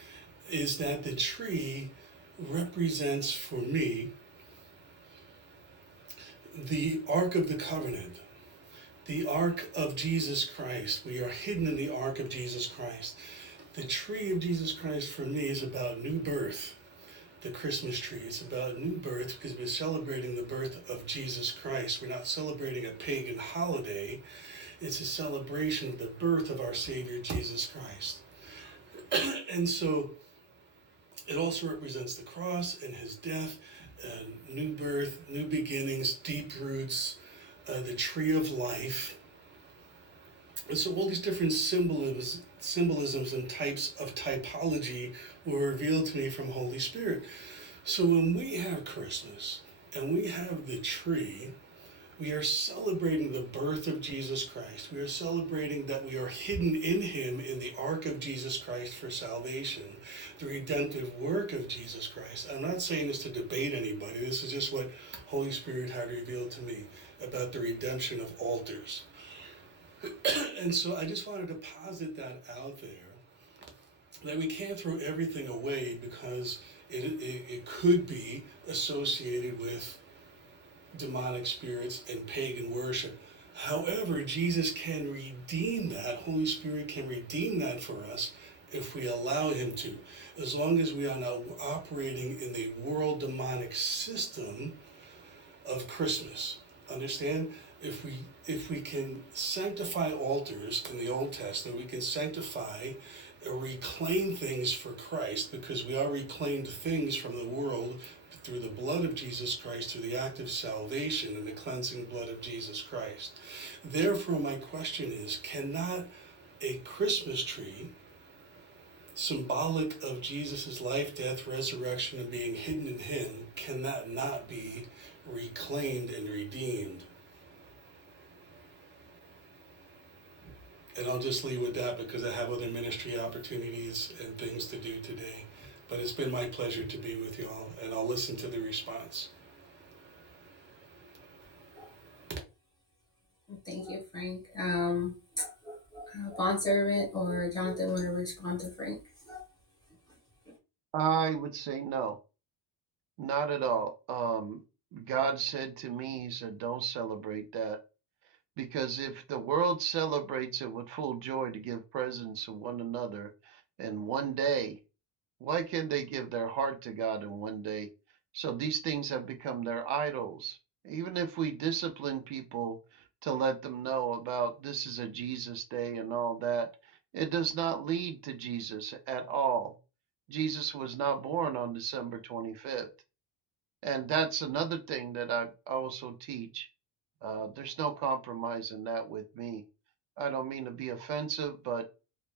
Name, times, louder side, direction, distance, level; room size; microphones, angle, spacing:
voice 1, 0.0-142.4, right 3 dB, 25° right, 0.6 m, -34 dB
voice 2, 143.5-149.0 149.3-149.4, left 2 dB, 10° left, 0.7 m, -32 dB
voice 3, 150.9-152.2 153.2-154.6 154.9-157.8 158.6-163.3 163.8-164.8 165.4-167.9 168.3-170.6 170.8-172.8 173.2-176.7 177.1-179.7 180.3-182.9 183.8-186.7 187.2-189.6 190.2-191.8, right 7 dB, 70° right, 0.6 m, -33 dB
2.3 x 2.1 x 3.2 m
cardioid pair, 175°, 44 cm